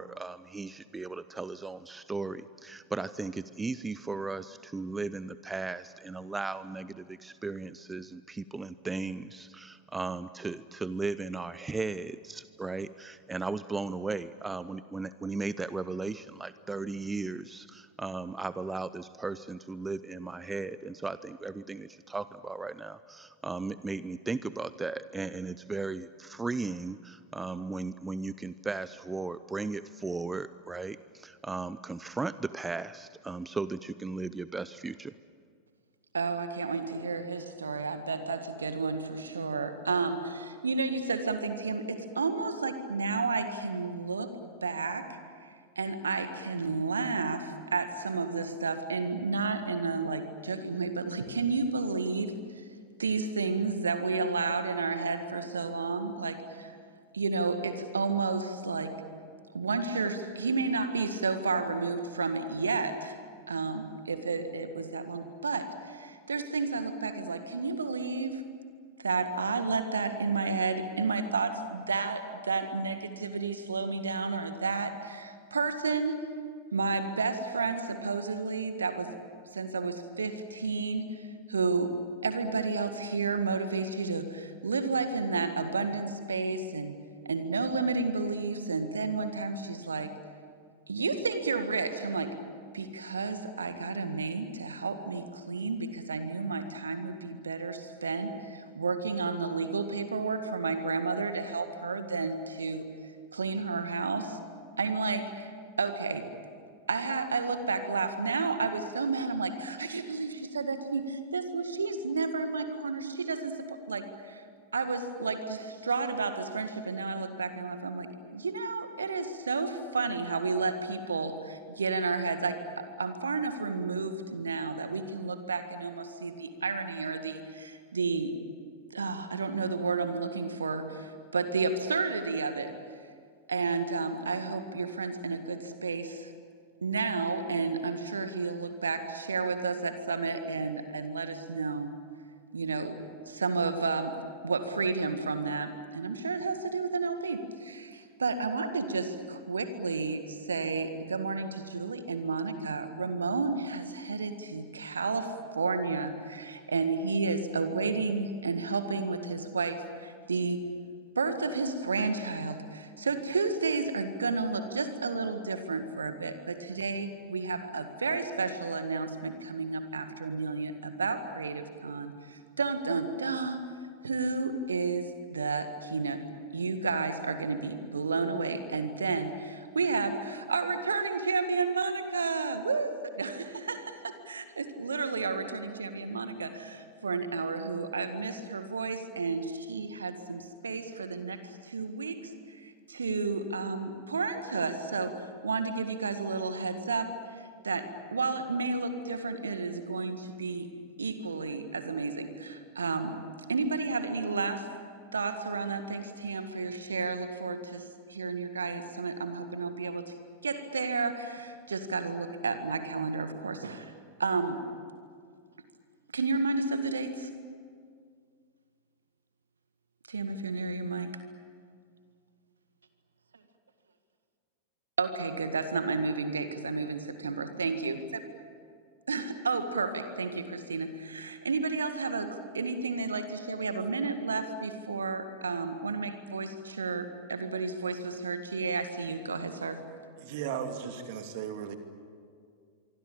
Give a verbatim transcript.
Um, he should be able to tell his own story. But I think it's easy for us to live in the past and allow negative experiences and people and things um, to to live in our heads, right? And I was blown away uh, when when when he made that revelation. Like thirty years, um, I've allowed this person to live in my head, and so I think everything that you're talking about right now um, it made me think about that, and, and it's very freeing um, when when you can fast forward, bring it forward, right? Um, confront the past um, so that you can live your best future. Oh, I can't wait to hear his story. I bet that's a good one for sure. Um, you know, you said something, Tam. It's almost like now I can look back and I can laugh at some of this stuff, and not in a like joking way, but like, can you believe these things that we allowed in our head for so long? Like, you know, it's almost like once you're, he may not be so far removed from it yet, um, if it, it was that long, but there's things I look back and like, can you believe that I let that in my head, in my thoughts, that that negativity slow me down, or that person, my best friend supposedly, that was since I was fifteen, who everybody else here motivates you to live life in that abundant space and, and no limiting beliefs, and then one time she's like, you think you're rich? I'm like, because I got a maid to help me clean, because I knew my time would be better spent working on the legal paperwork for my grandmother to help her than to clean her house. I'm like, okay, I have, I look back, laugh. Now I was so mad. I'm like, I can't believe she said that to me. This was, she's never in my corner. She doesn't support, like, I was like distraught about this friendship, and now I look back and I'm like, you know, it is so funny how we let people get in our heads. I, I'm far enough removed now that we can look back and almost see the irony or the, the uh, I don't know the word I'm looking for, but the absurdity of it. And um, I hope your friend's in a good space now, and I'm sure he'll look back, share with us at Summit, and, and let us know, you know, some of um, what freed him from that. And I'm sure it has to do with N L P. But I wanted to just quickly say good morning to Julie and Monica. Ramon has headed to California, and he is awaiting and helping with his wife the birth of his grandchild. So Tuesdays are going to look just a little different for a bit, but today we have a very special announcement coming up after Amelia about CreativeCon. Dun, dun, dun. Who is the keynote? You guys are going to be blown away. And then we have our returning champion, Monica. Woo! It's literally our returning champion, Monica, for an hour, who I've missed her voice, and she had some space for the next two weeks to um, pour into us. So wanted to give you guys a little heads up that while it may look different, it is going to be equally as amazing. Um, anybody have any last thoughts around that? Thanks, Tam, for your share. Look forward to hearing your guys' summit. I'm hoping I'll be able to get there. Just got to look at my calendar, of course. Um, can you remind us of the dates? Tam, if you're near your mic. Okay, good. That's not my moving date because I move in September. Thank you. Oh, perfect. Thank you, Christina. Anybody else have a, anything they'd like to share? We have a minute left before. Um, want to make voice sure everybody's voice was heard. G A, I see you. Go ahead, sir. Yeah, I was just gonna say really.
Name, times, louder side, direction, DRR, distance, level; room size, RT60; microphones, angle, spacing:
voice 1, 0.0-35.1, right 3 dB, 10° right, 15 dB, 0.6 m, -36 dB
voice 2, 36.1-44.4 44.6-45.5 45.8-52.6 53.0-56.7 57.1-59.0 59.5-63.1 63.5-68.4 69.0-76.3 76.7-79.2 79.5-87.0 87.3-90.1 90.9-92.4 92.7-102.8 103.3-104.4 104.8-105.5 105.8-106.3 106.9-114.4 114.7-128.4 128.9-132.8 133.5-136.3 136.8-141.9 142.5-143.0 143.3-160.7 161.2-173.6 174.0-176.2 176.5-197.2 197.6-200.7 201.0-203.2 203.5-204.8 205.1-207.8 208.1-210.1 210.4-213.9 214.2-214.7 216.1-217.3 220.1-221.1 225.0-228.2 229.1-239.8, right 4 dB, 75° right, 9 dB, 1.8 m, -31 dB
voice 3, 240.2-241.8, right 8 dB, 50° right, 6 dB, 2.7 m, -36 dB
25.0 x 25.0 x 8.8 m, 2.2 s
figure-of-eight pair, 90°, 0 cm